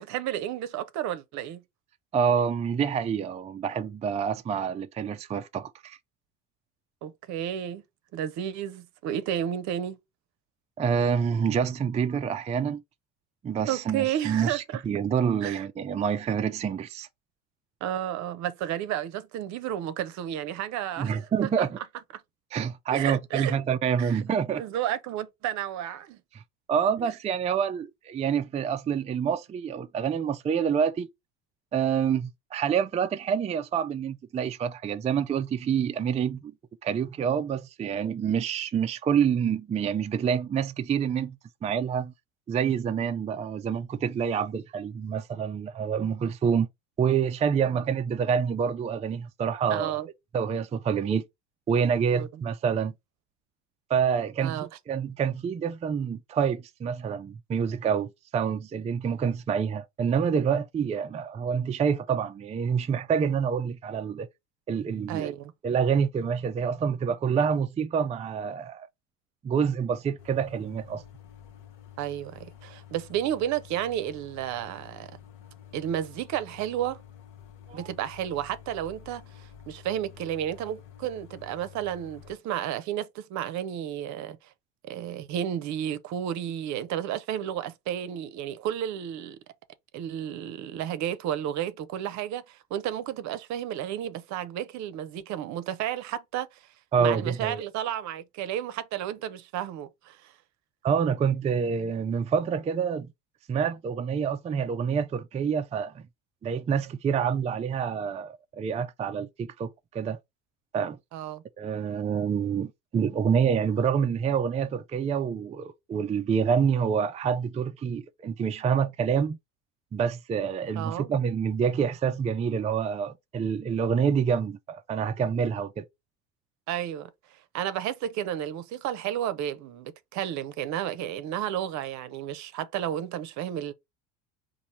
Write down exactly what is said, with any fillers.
بتحب الإنجليش أكتر والّا إيه؟ آمم، دي حقيقة آه، باحب أسمع لتايلور سويفت أكتر. أوكي، لذيذ، وإيه تا ومين تاني؟ آمم، جاستن بيبر أحيانًا، بس مش أوكي. مش كتير، دول يعني my favorite singers. آه، آه، بس غريبة أوي جاستن بيبر وأم كلثوم يعني حاجة حاجة مختلفة تمامًا. ذوقك متنوع. آه، بس يعني هو ال يعني في أصل ال المصري أو الأغاني المصرية دلوقتي آمم، حاليًا في الوقت الحالي هي صعب إن أنتِ تلاقي شوية حاجات، زي ما أنتِ قُلتِ في أمير عيد وكاريوكي آه، بس يعني مش مش كل يعني مش بتلاقي ناس كتير إن أنتِ تسمعي لها زي زمان بقى، زمان كنتِ تلاقي عبد الحليم مثلًا، آآ، أم كلثوم، وشادية أمّا كانت بتغني برضه أغانيها الصراحة آه. لذيذة وهي صوتها جميل، ونجاة إمم. مثلًا. فكان في آه. كان كان في different types مثلًا music أو sounds اللي أنتِ ممكن تسمعيها، إنما دلوقتي ما هو أنتِ شايفة طبعًا يعني مش محتاج إن أنا أقول لِك على ال ال ال أيوه. الأغاني بتبقى ماشية إزاي، أصلًا بتبقى كلّها موسيقى مع جزء بسيط كده كلمات أصلًا. أيوه، أيوه. بس بيني وبينك يعني ال المزيكا الحلوة بتبقى حلوة حتى لو أنت مش فاهم الكلام، يعني أنت ممكن تبقى مثلًا بتسمع في ناس بتسمع أغاني آآ هندي، كوري، أنت ما تبقاش فاهم اللغة، أسباني، يعني كل ال اللهجات واللغات وكل حاجة، وأنت ممكن تبقاش فاهم الأغاني بس عاجباك المزيكا، متفاعل حتى مع آه، دي المشاعر حقيقة. اللي طالعة مع الكلام حتى لو أنت مش فاهمه. آه، أنا كنت من فترة كده سمعت أغنية أصلًا هي الأغنية تركية، فلقيت ناس كتير عاملة عليها react على التيك توك وكده. ف آه. آمم، الأغنية يعني بالرغم إن هي أغنية تركية و واللي بيغني هو حد تركي أنتِ مش فاهمة الكلام، بس آه. الموسيقى م مدياكِ إحساس جميل، اللي هو ال الأغنية دي جامدة، ف فأنا هاكمّلها وكده. أيوه. أنا باحس كده إن الموسيقى الحلوة ب بتتكلم كأنها كأنها لغة يعني مش حتى لو أنت مش فاهم ال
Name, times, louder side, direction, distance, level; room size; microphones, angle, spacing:
voice 1, 0.0-1.6 7.0-7.8 8.1-10.0 13.7-14.8 15.4-15.6 17.8-21.2 21.6-21.7 22.9-23.6 24.0-24.2 24.6-26.2 27.0-27.1 47.7-47.8 49.7-50.1 52.1-52.4 54.4-54.7 65.1-65.5 72.0-75.1 75.7-77.0 77.7-84.5 84.8-89.4 89.9-96.7 97.0-100.3 111.1-111.4 120.8-121.1 126.7-133.7, right 11 dB, 55° right, 0.7 m, -32 dB
voice 2, 2.1-6.0 10.8-12.8 13.4-17.1 21.0-21.8 22.5-24.6 26.3-26.4 26.7-31.1 31.7-36.5 36.8-41.4 41.6-42.1 42.5-46.7 47.0-50.0 50.3-51.2 51.7-52.9 53.9-64.3 64.7-65.3 65.6-68.9 69.4-71.0 77.7-77.8 96.9-97.6 100.8-103.1 103.5-106.0 106.4-110.2 110.7-111.0 111.6-119.4 119.9-125.8, right 7 dB, 20° right, 0.4 m, -27 dB
Foley Street Ventilation Hum, 70.2-82.4, left 10 dB, 80° left, 1.0 m, -50 dB
4.0 x 2.6 x 4.3 m
supercardioid pair, 85°, 34 cm